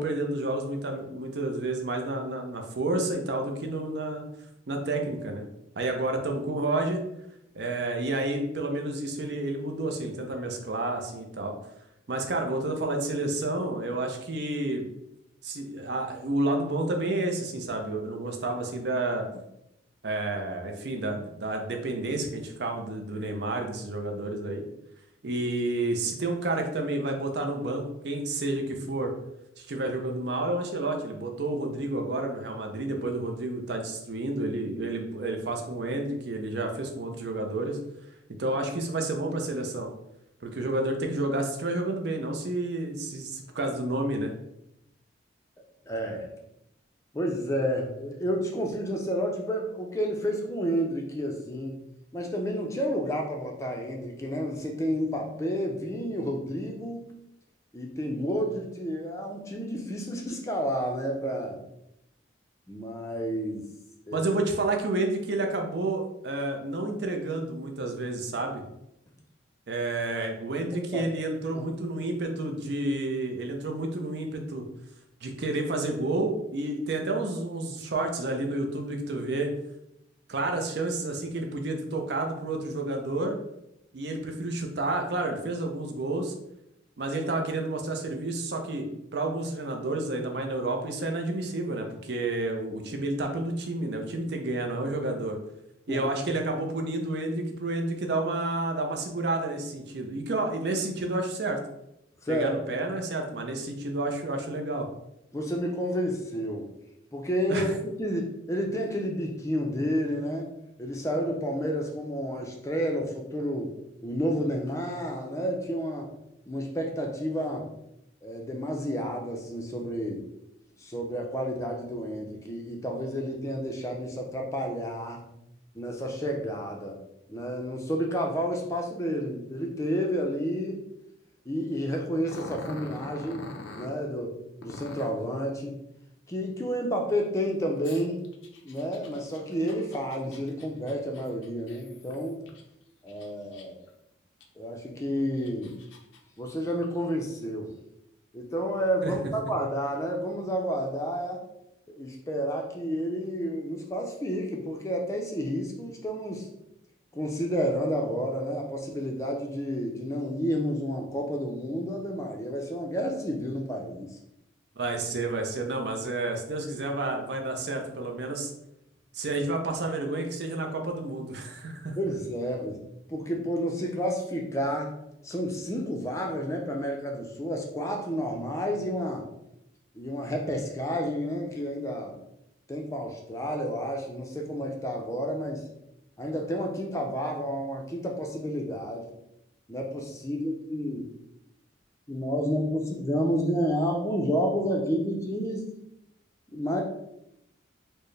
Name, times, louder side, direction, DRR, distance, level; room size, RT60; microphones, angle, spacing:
voice 1, 0.0-4.2 4.7-5.5 5.8-7.0 7.5-11.5 12.1-14.9 15.4-19.4 20.0-24.6 25.2-29.1 29.6-37.8 38.4-39.9 40.4-44.3 64.1-68.6 69.7-74.7 75.2-79.5 80.3-83.4 83.9-86.3 87.0-95.4 95.9-101.6 102.3-104.9 107.5-107.7 149.0-149.1 164.8-168.5 169.1-172.0, right 2 dB, 55° right, 3 dB, 0.5 m, -30 dB
voice 2, 45.9-46.3 47.1-51.8 52.1-57.1 57.7-61.6 62.7-63.7 64.1-64.3 70.9-71.1 71.5-71.6 95.9-96.1 102.2-102.6 105.3-106.7 107.1-110.5 110.8-113.7 114.0-116.1 116.5-117.7 118.2-120.3 120.8-125.3 125.7-127.0 127.3-130.8 131.5-133.5 133.7-134.3 134.6-135.8 136.3-138.2 138.6-142.4 143.0-143.8 144.6-145.7 146.4-147.7 148.3-151.4 151.9-156.5 157.1-164.2 172.0-172.8 173.1-174.9 175.2-179.3 179.9-182.2 182.7-185.6 186.2-189.1 189.7-191.0 192.1-195.7 196.5-196.8, equal, 15° left, 1 dB, 0.5 m, -30 dB
Growling, 132.3-133.9 134.6-135.2 137.8-142.6 143.1-143.9 144.4-144.5 145.2-146.2, left 2 dB, 80° left, 0.5 m, -44 dB
4.4 x 2.1 x 3.2 m, 0.82 s
head